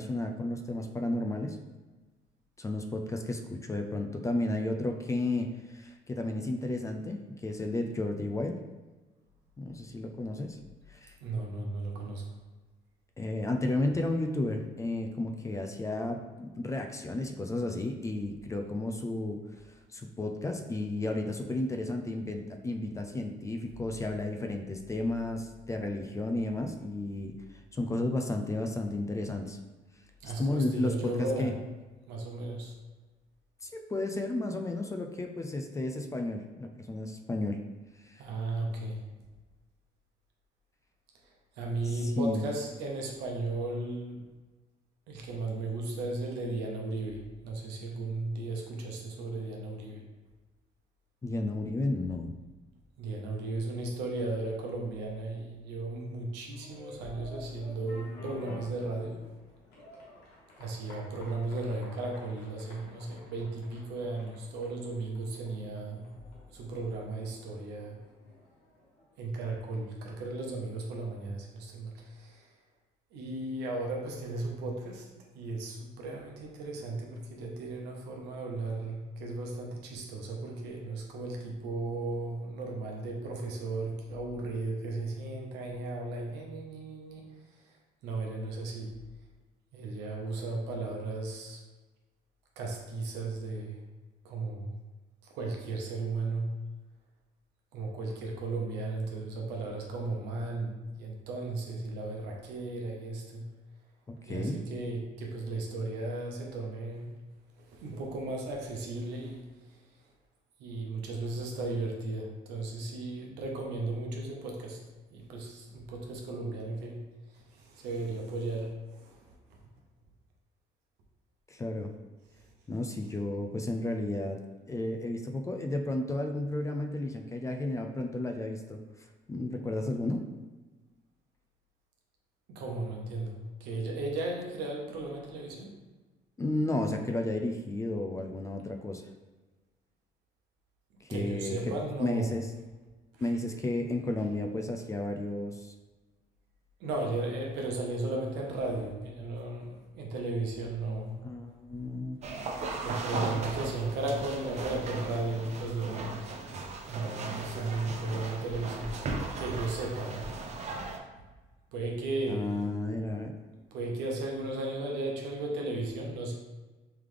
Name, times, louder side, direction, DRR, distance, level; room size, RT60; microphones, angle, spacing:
voice 1, 0.0-1.6 2.6-8.6 9.6-10.6 10.9-11.2 13.2-19.4 19.9-27.3 27.7-29.6 30.3-31.5 33.6-37.6 38.0-38.2 41.9-42.4 51.2-52.3 104.1-104.6 121.5-121.9 122.7-124.4 124.7-128.8 129.3-130.2 136.4-139.1 141.0-141.7 142.0-142.5 143.2-145.7 151.2-152.2 162.3-163.4, left 2 dB, 20° left, 5 dB, 0.4 m, -33 dB
voice 2, 11.2-12.3 30.2-31.6 32.1-32.8 38.2-39.0 41.6-44.2 45.1-50.0 53.0-59.3 60.6-66.1 66.5-68.0 69.2-72.5 73.1-87.8 88.0-89.0 89.7-91.6 92.6-93.8 94.2-94.7 95.2-96.5 97.7-103.5 104.3-107.1 107.6-109.9 110.6-114.8 115.1-117.0 117.3-119.3 132.5-135.8 141.1-142.3 143.1-143.3 146.8-151.2 152.8-156.4 156.9-160.3 161.7-162.6 163.7-166.3, right 2 dB, 85° right, 0 dB, 0.9 m, -35 dB
sound 1, 56.5-69.2, left 2 dB, 85° left, 1.2 m, -52 dB
sound 2, 152.2-161.0, right 3 dB, 40° right, 0.5 m, -37 dB
3.3 x 3.2 x 3.7 m, 1.2 s
cardioid pair, 110°, 17 cm